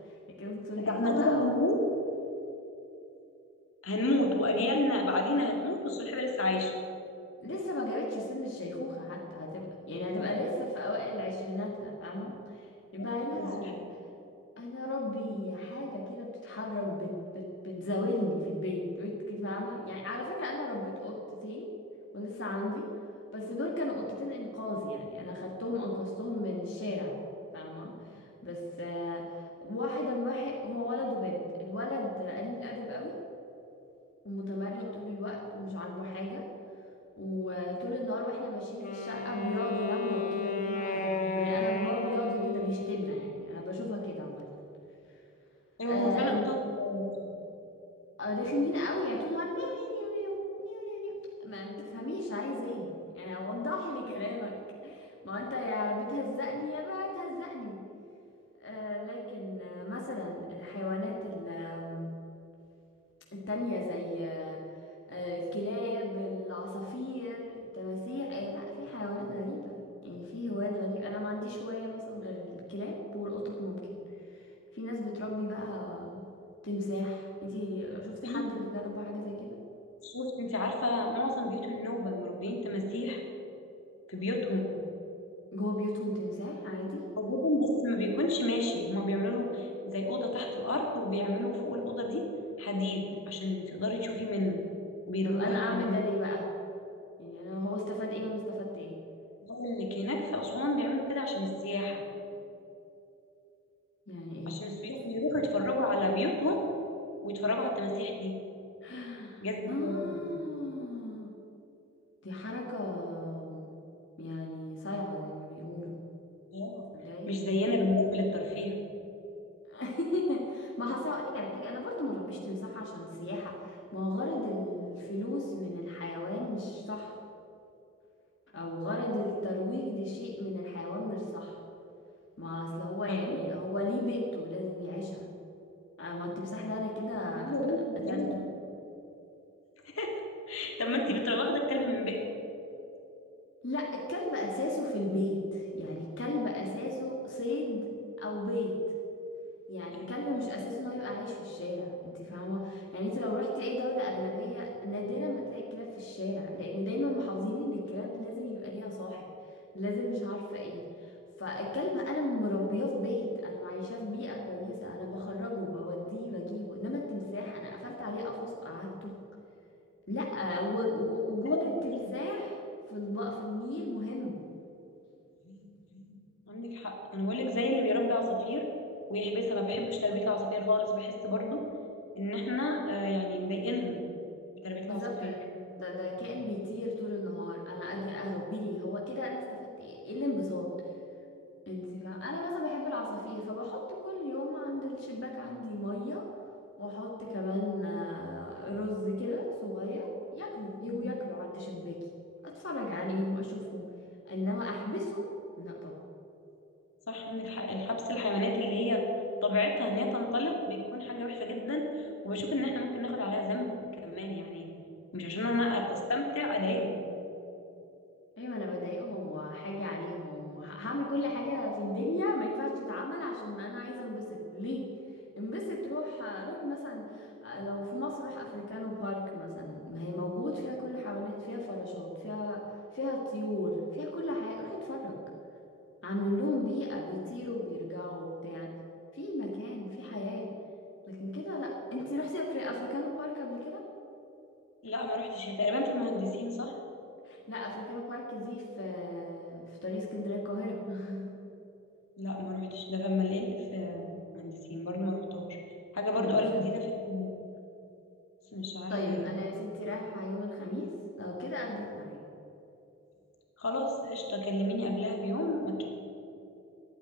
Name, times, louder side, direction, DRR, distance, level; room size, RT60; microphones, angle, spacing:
voice 1, 0.1-1.7 7.4-13.8 14.6-21.7 22.1-22.9 23.3-27.2 27.5-33.2 34.2-36.5 37.2-44.4 45.9-46.5 48.2-52.9 53.2-57.8 58.6-62.1 63.3-64.6 65.1-74.0 74.3-76.3 76.6-79.6 85.5-87.1 93.1-93.2 95.2-96.5 97.2-99.0 104.1-104.6 108.8-111.3 112.2-113.7 114.2-116.0 116.9-117.3 119.7-127.2 128.5-131.6 132.4-135.3 136.0-137.5 138.1-138.2 141.1-141.4 143.6-147.9 148.2-148.8 149.7-159.3 159.7-169.1 170.1-172.6 172.9-174.4 184.8-190.7 191.7-196.3 196.8-202.0 202.4-203.9 204.3-205.3 205.6-206.0 218.4-224.9 225.4-235.2 236.0-238.7 239.1-240.5 241.1-243.8 247.2-251.3 256.1-256.7 258.9-262.2, left 1 dB, 60° left, -2 dB, 1.8 m, -35 dB
voice 2, 0.8-1.8 3.8-6.7 10.0-10.3 13.0-13.7 28.1-28.2 34.7-35.0 45.8-47.3 78.2-78.5 80.0-83.2 84.1-84.7 87.2-92.3 92.6-94.6 95.1-96.0 99.4-102.0 104.5-106.6 107.2-108.4 109.4-110.4 116.5-116.9 117.3-118.7 133.1-133.4 137.1-138.4 139.9-140.1 140.5-142.2 149.9-150.1 171.4-172.1 175.4-176.2 176.5-178.6 179.1-181.6 182.2-184.0 184.6-185.4 200.9-201.0 207.1-209.1 209.4-213.7 214.0-214.7 215.1-217.0 244.8-246.7 252.2-255.6 255.9-257.3 258.5-259.6 263.6-265.9, left 1 dB, 80° left, 2 dB, 2.2 m, -31 dB
Wind instrument woodwind instrument, 38.8-43.8, left 3 dB, 35° left, 0.9 m, -34 dB
12.5 x 8.7 x 9.8 m, 2.7 s
head